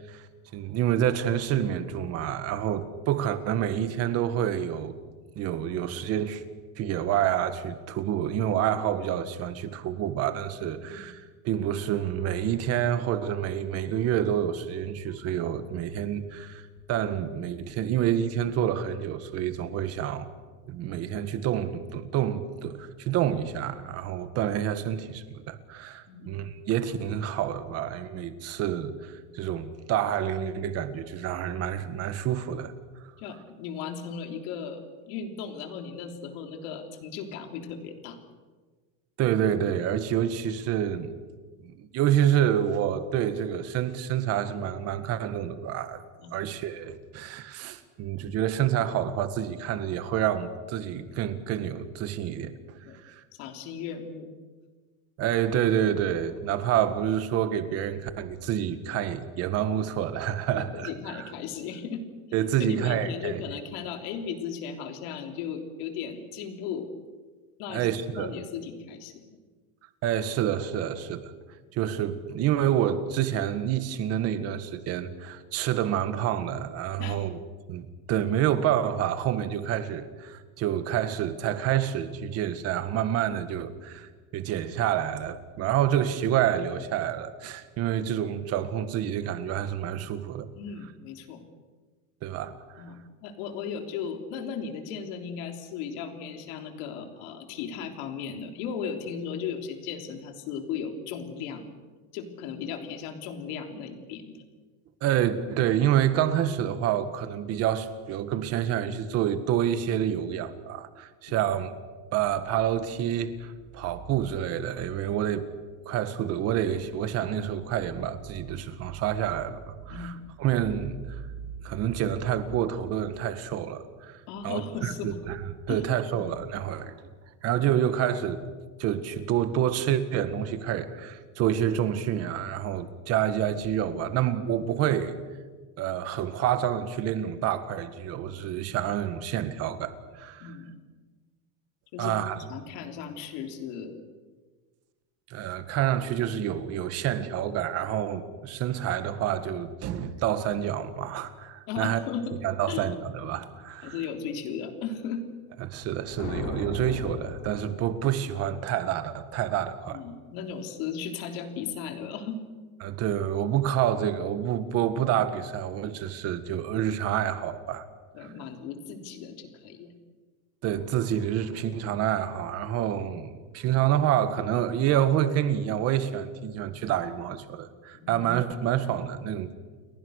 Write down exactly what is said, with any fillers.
就因为在城市里面住嘛，然后不可能每一天都会有有有时间去去野外啊，去徒步。因为我爱好比较喜欢去徒步吧，但是并不是每一天或者每每个月都有时间去，所以我每天，但每天因为一天做了很久，所以总会想每天去动动动动去动一下，然后锻炼一下身体什么的。嗯，也挺好的吧，因为每次这种大汗淋漓的感觉，就是让人蛮蛮舒服的。就你完成了一个运动，然后你那时候那个成就感会特别大。对对对，而且尤其是尤其是我对这个身身材还是蛮蛮看重的吧，而且嗯，就觉得身材好的话，自己看着也会让自己更更有自信一点。赏心悦目。哎，对对对，哪怕不是说给别人看，给自己看也也蛮不错的。自己看也开心。对自就你己看也每天就可能看到，哎，比之前好像就有点进步，那哎，是那也的，是挺开心的。哎，是的，是的，是的，就是因为我之前疫情的那一段时间吃的蛮胖的，然后嗯，对，没有办法，后面就开始就开始才开始去健身，然后慢慢的就就减下来了，然后这个习惯也留下来了，因为这种掌控自己的感觉还是蛮舒服的，嗯，没错。对吧？啊，那我我有就那那你的健身应该是比较偏向那个呃体态方面的，因为我有听说就有些健身它是会有重量，就可能比较偏向重量那一边的。呃，对，因为刚开始的话，我可能比较是比如更偏向于是做多一些的有氧啊，像呃爬楼梯、跑步之类的，因为我得快速的，我得我想那时候快点把自己的脂肪刷下来了嘛，嗯。后面可能减的太过头了，有点太瘦了，然后就哦，是吗？是对太瘦了那会儿，然后就又开始就去多多吃一点东西，开始做一些重训啊，然后加一加肌肉吧。那么我不会呃很夸张的去练那种大块肌肉，我只是想要那种线条感嗯，就是平啊，常看上去是。呃，看上去就是有有线条感，然后身材的话就倒三角嘛，男孩子喜欢倒三角对吧？还是有追求的。呃，是的，是的，有有追求的，但是不不喜欢太大的太大的块。嗯，那种是去参加比赛的了。呃，对，我不靠这个，我不不不打比赛，我只是就日常爱好吧，对，满足自己的就可以了。对自己的日平常的爱好。然后平常的话，可能也会跟你一样，我也喜欢挺喜欢去打羽毛球的，还蛮蛮爽的那种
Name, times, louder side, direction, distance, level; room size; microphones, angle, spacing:
voice 1, 0.5-5.0 5.4-6.4 6.8-16.6 16.9-20.3 20.7-32.7 39.2-41.1 41.6-46.0 46.3-52.8 53.0-53.2 55.2-61.2 62.3-63.4 67.7-68.3 70.0-71.3 71.7-77.4 77.7-90.5 92.2-92.8 105.0-111.7 112.1-115.5 115.9-121.3 121.6-125.4 125.7-126.9 127.4-128.4 128.8-135.2 135.8-140.5 142.0-142.4 145.3-152.0 152.4-154.0 155.6-160.0 162.8-167.8 168.2-168.3 170.6-179.5, right 10 dB, 35° right, 1.8 m, -28 dB
voice 2, 26.1-26.4 33.2-34.8 35.1-38.2 46.2-46.4 52.8-53.0 53.3-54.3 58.9-59.0 60.5-62.0 62.3-66.9 67.6-67.9 68.1-69.2 77.0-77.3 90.6-91.4 92.8-101.7 102.1-104.4 111.3-111.4 119.9-120.3 124.3-125.2 125.7-125.9 126.1-126.3 140.4-140.7 141.9-144.0 147.9-148.0 151.7-152.3 152.7-152.9 153.8-155.2 156.3-156.4 159.9-162.4 164.8-165.0 168.1-169.9 177.9-178.2, left 6 dB, 55° left, 3.5 m, -36 dB
sound 1, 155.8-158.3, left 4 dB, 85° left, 6.3 m, -37 dB
29.5 x 23.0 x 6.6 m
cardioid pair, 170°, 40 cm